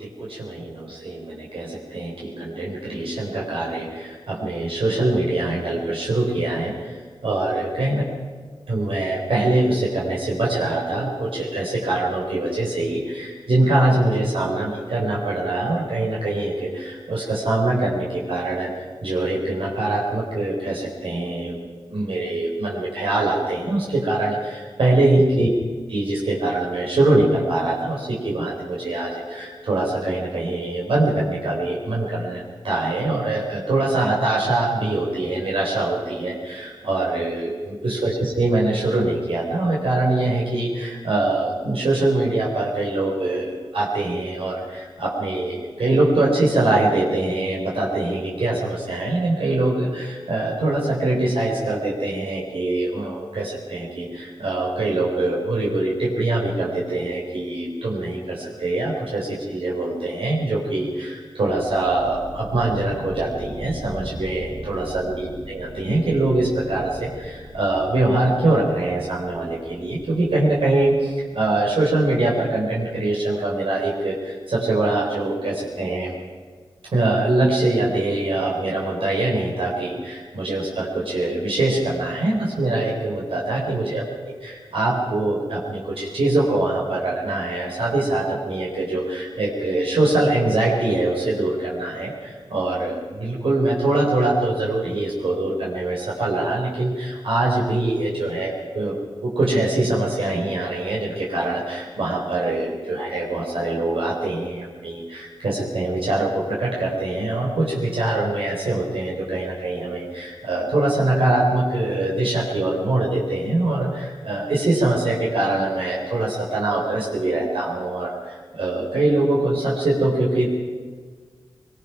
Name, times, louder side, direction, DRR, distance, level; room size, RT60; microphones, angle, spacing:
voice 1, 0.0-8.0 8.7-21.7 21.9-25.5 25.9-76.1 76.9-98.9 99.2-120.5, right 2 dB, 80° right, -4 dB, 4.2 m, -23 dB
sound 1, 61.5-72.9, right 1 dB, 40° right, 5.3 m, -40 dB
22.0 x 21.0 x 5.9 m, 1.5 s
wide cardioid pair, 110°, 9 cm